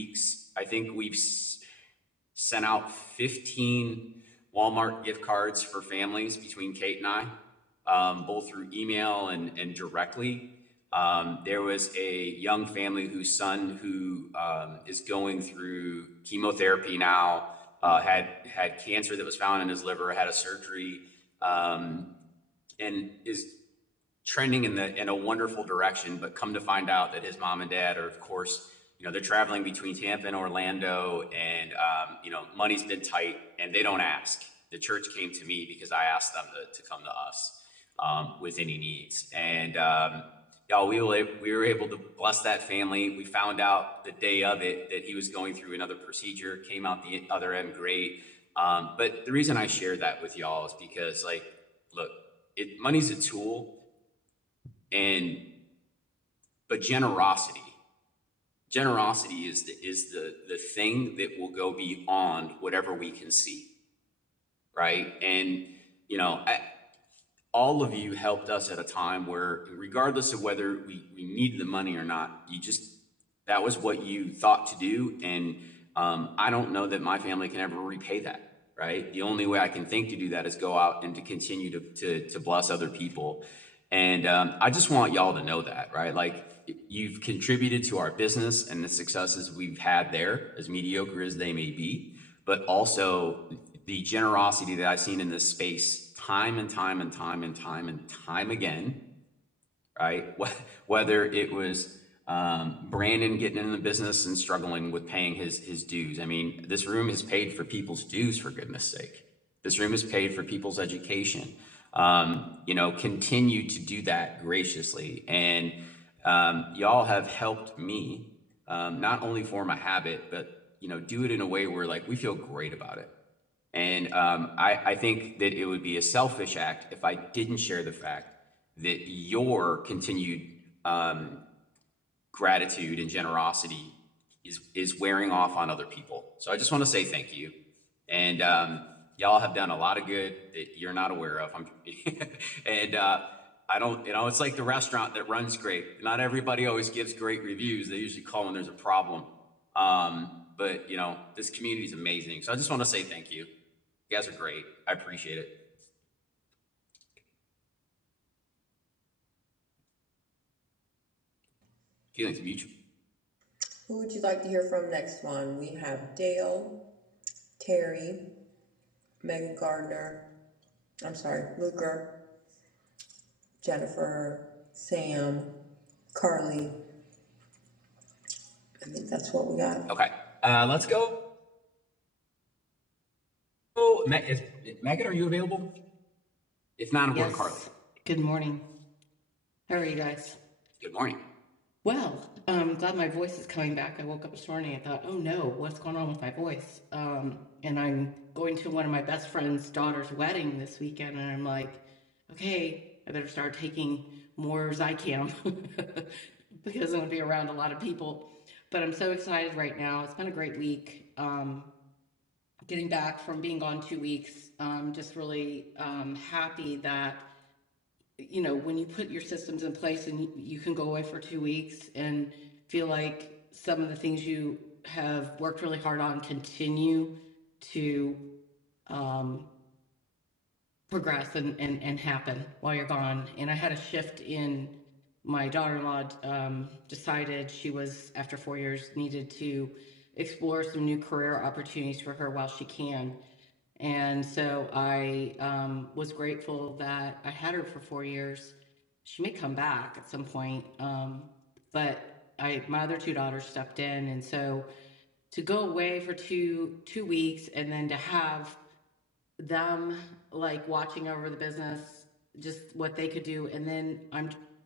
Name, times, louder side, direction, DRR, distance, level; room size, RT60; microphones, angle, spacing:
voice 1, 0.0-1.8 2.4-4.0 4.5-7.3 7.9-10.4 10.9-17.4 17.8-21.0 21.4-22.0 22.8-23.4 24.2-28.6 29.0-37.5 38.0-40.2 40.7-51.4 51.9-52.1 52.6-53.6 54.9-55.4 56.7-57.7 58.7-63.6 64.8-65.6 66.1-66.6 67.5-72.8 73.5-78.4 78.8-86.3 86.9-93.3 93.9-98.9 100.0-101.9 102.3-109.1 109.6-116.0 116.2-118.2 118.7-120.4 120.8-123.1 123.7-126.8 127.0-128.2 128.8-130.5 130.8-131.4 132.3-133.9 134.4-137.5 138.1-138.8 139.2-143.2 143.7-149.2 149.7-150.3 150.6-153.5 154.1-155.5 162.1-162.6 179.9-180.1 180.4-181.1 183.8-185.7 186.8-187.5 190.8-191.1, left 1 dB, 10° left, 5 dB, 1.2 m, -29 dB
voice 2, 163.6-166.7 167.6-168.2 169.2-170.2 171.0-172.0 173.6-174.4 174.8-175.5 176.1-176.7 178.3-178.4 178.8-179.8, right 2 dB, 40° right, 3 dB, 2.4 m, -31 dB
voice 3, 187.1-187.7 188.1-188.6 189.7-190.4 191.8-198.1 198.4-201.7 202.3-202.8 203.1-204.0 204.4-206.3 206.6-208.2 208.5-211.7 212.7-217.2 218.2-223.1 223.5-224.6 224.8-227.1 227.6-228.2 228.9-229.5 230.9-234.7 235.2-243.1 243.8-248.5 249.1-251.3 251.7-252.0 252.4-255.0 255.3-258.5 259.4-261.8 262.3-264.3, left 3 dB, 30° left, 1 dB, 1.0 m, -33 dB
18.0 x 15.0 x 4.6 m, 0.97 s
head